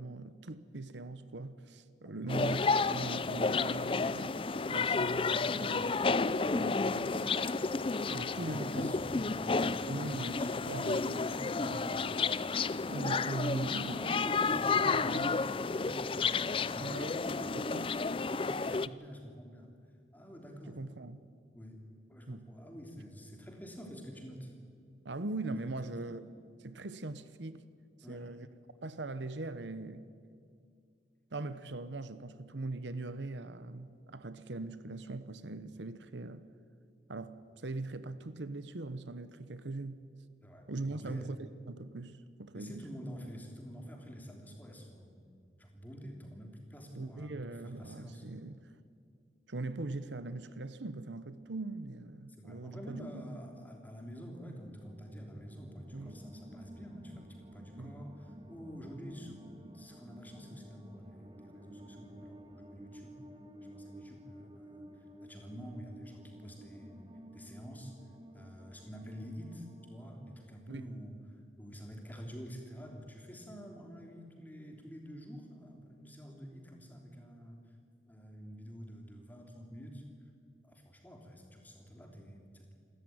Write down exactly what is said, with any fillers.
tout P C onze quoi. Le nom. Ah oui, non, mais moi, je... c'est très scientifique. Ouais. Je ne prends pas ça à la légère. Et... Non, mais plus sérieusement, je pense que tout le monde y gagnerait à, à pratiquer la musculation. Quoi. Ça, ça éviterait... Euh... Alors, ça éviterait pas toutes les blessures, mais ça en éviterait quelques-unes. Ouais. Au moins, ça me protège un peu plus. Si tout le monde en fait, si tout le monde en fait, après les salles de sport, elles sont genre bondées, tu n'auras même plus de place pour euh, euh, faire ta séance. On n'est pas obligé de faire de la musculation, on peut faire un peu de tout. Mais, euh, alors, après, même à, à la maison, ouais, comme, comme tu as dit, à la maison, poids du corps, ça, ça passe bien. Tu fais un petit peu de poids du corps. Oh, aujourd'hui, ce qu'on a la chance aussi d'avoir des réseaux sociaux, aujourd'hui YouTube, je pense à YouTube, euh, naturellement, où il y a des gens qui postent des, des séances, euh, ce qu'on appelle les hits, tu vois, des trucs un peu oui. où, où ça va être cardio, et cetera. Donc tu fais ça, à mon avis, tous les, tous les deux jours, une séance de hit comme ça, avec un. Une vidéo de, de vingt à trente minutes, ah, franchement, après, si tu ressens là, t'es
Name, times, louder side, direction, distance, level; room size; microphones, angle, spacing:
voice 1, 0.0-6.1 6.5-7.4 8.1-9.0 9.9-11.2 11.6-12.0 12.6-14.2 14.7-15.5 16.8-18.0 18.5-18.8 20.7-21.2 22.3-22.5 25.0-26.3 26.6-27.7 28.1-28.5 28.8-30.1 31.3-36.5 37.1-40.1 40.7-42.8 46.9-48.7 49.5-53.2 55.9-56.2 57.8-58.0 70.7-70.9, right 2 dB, 75° right, 1.0 m, -41 dB
voice 2, 2.0-2.5 8.4-12.1 13.8-16.2 16.6-17.5 18.3-19.7 20.1-20.8 21.5-21.8 22.1-24.5 25.9-26.0 28.0-28.3 40.4-41.3 42.5-45.2 45.6-48.2 52.3-59.5 59.7-63.1 63.7-67.9 68.3-77.8 78.1-80.0 80.6-82.7, equal, 10° left, 3.3 m, -48 dB
sound 1, 2.3-18.9, left 4 dB, 30° left, 0.5 m, -31 dB
sound 2, 54.8-70.5, equal, 25° right, 1.4 m, -52 dB
28.0 x 14.0 x 9.5 m
head